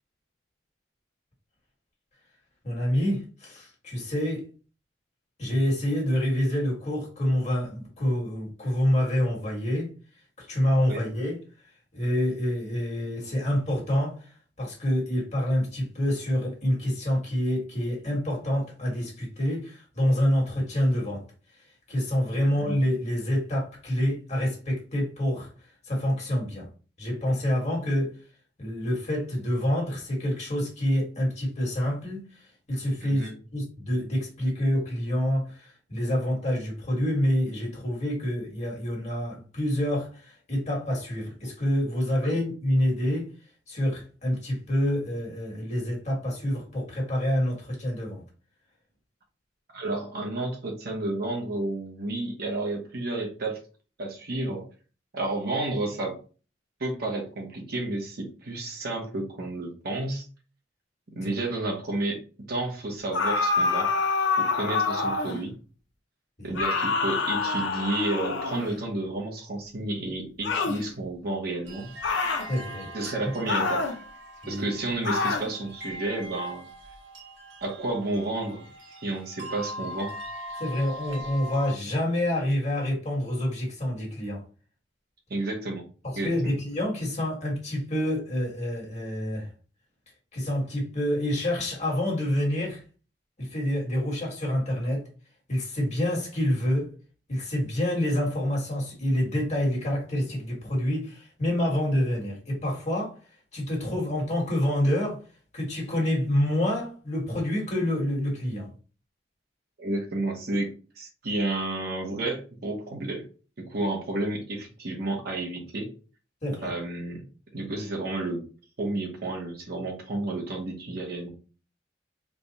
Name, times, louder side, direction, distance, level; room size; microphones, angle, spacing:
voice 1, 2.6-4.4 5.4-9.9 10.4-11.4 11.9-14.3 14.6-21.2 21.9-25.5 25.9-26.7 27.0-28.1 28.6-32.2 32.7-43.3 43.7-48.2 61.3-61.4 66.4-66.6 72.5-72.9 74.4-74.6 80.6-84.4 86.0-89.5 90.3-92.8 93.4-95.0 95.5-96.9 97.3-103.1 103.5-105.2 105.5-108.7 116.4-116.7, left 1 dB, 40° left, 1.6 m, -27 dB
voice 2, 33.0-33.3 42.2-42.3 49.7-53.6 54.0-54.7 55.1-56.2 56.8-60.3 61.1-62.2 62.5-63.9 64.4-65.5 66.4-71.9 72.9-73.8 74.5-76.7 77.6-78.7 79.0-80.1 85.3-85.9 86.2-86.6 109.8-113.2 113.6-115.9 116.6-117.2 117.5-118.4 118.8-121.3, right 2 dB, 55° right, 1.0 m, -31 dB
sound 1, 63.1-65.4 66.5-68.8 70.4-70.8 72.0-72.5 73.5-74.0 75.0-75.5, left 4 dB, 80° left, 0.7 m, -26 dB
sound 2, 71.7-81.7, equal, 80° right, 1.3 m, -41 dB
3.3 x 2.3 x 4.0 m
head